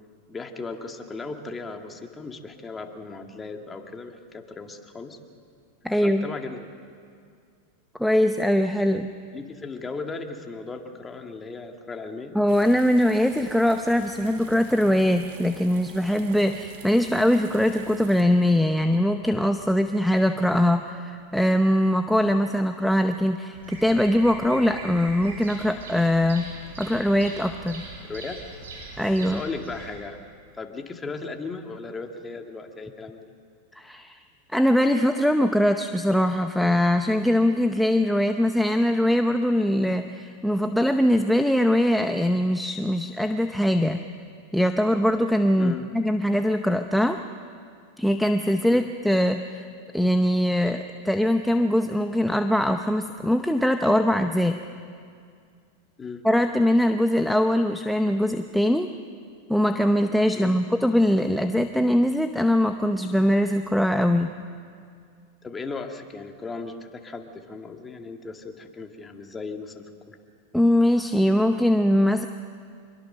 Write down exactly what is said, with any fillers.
بيحكي بقى القصة كلها وبطريقة بسيطة، مش بيحكيها بقى بمعادلات أو كده، بيحكيها بطريقة بسيطة خالص. ايوه. فالكتاب عجبني. كويس اوي، حلو. ليكي في الجو ده، ليكي في موضوع القراءة اللي هي القراءة العلمية؟ هو انا من هواياتي القراءه بصراحه، بس بحب قراءه الروايات، لكن مش بحب، ماليش في قوي في قراءه الكتب العلميه. يعني ممكن اه تستضيفني حاجه اقراها، أم، مقاله مثلا اقراها، لكن كتاب اجيبه واقراه لا. أم، ممكن اقرا أه، اقرا روايات اكتر. روايات؟ بس ايوه. أقول لك بقى حاجة. طب ليكي في الروايات القديمة ولا الروايات اللي هي دلوقتي أي كلام دي؟ انا بقالي فتره ما قراتش بصراحه، فعشان كده ممكن تلاقي الروايات مثلا. يعني انا الروايه برضو ال- المفضله بالنسبه لي هي روايه، يعني مش مش اجدد حاجه. يعتبر برضو كان امم. حاجه من الحاجات اللي قراتها. هي كانت سلسله، آه، يعني آه، تقريبا كام جزء، ممكن اربع او خمس، ممكن ثلاث او اربع اجزاء. امم. قرأت منها الجزء الأول وشوية من الجزء التاني، وما كملتهاش. لما امم. الكتب ال- الأجزاء التانية نزلت أنا ما كنتش بمارس القراءة قوي. طب إيه اللي وقفك؟ يعني القراءة مش بتحتاج حد، فاهم قصدي؟ يعني أنت بس بتتحكمي فيها، مش زي مثلا في الكورة. ماشي، ممكن مثلا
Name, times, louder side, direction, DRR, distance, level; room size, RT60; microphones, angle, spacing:
voice 1, 0.3-5.2 6.0-6.7 9.3-12.4 28.1-28.4 29.2-30.2 30.6-33.3 45.6-45.8 48.7-48.9 56.0-56.3 60.3-60.6 65.4-70.2, left 4 dB, 15° left, 4 dB, 1.9 m, -36 dB
voice 2, 5.8-6.3 8.0-9.1 12.3-26.5 26.8-27.8 29.0-29.4 33.7-34.2 34.5-44.0 44.5-47.2 48.0-49.7 49.9-54.6 56.2-58.9 59.5-64.3 70.5-72.3, equal, ahead, 6 dB, 0.8 m, -22 dB
sound 1, 12.5-18.2, right 7 dB, 65° right, 2.8 m, -46 dB
Bird vocalization bird call bird song, 23.5-29.9, right 3 dB, 90° right, 7.5 m, -41 dB
25.0 x 22.5 x 6.7 m, 2.3 s
supercardioid pair, 125°, 0 cm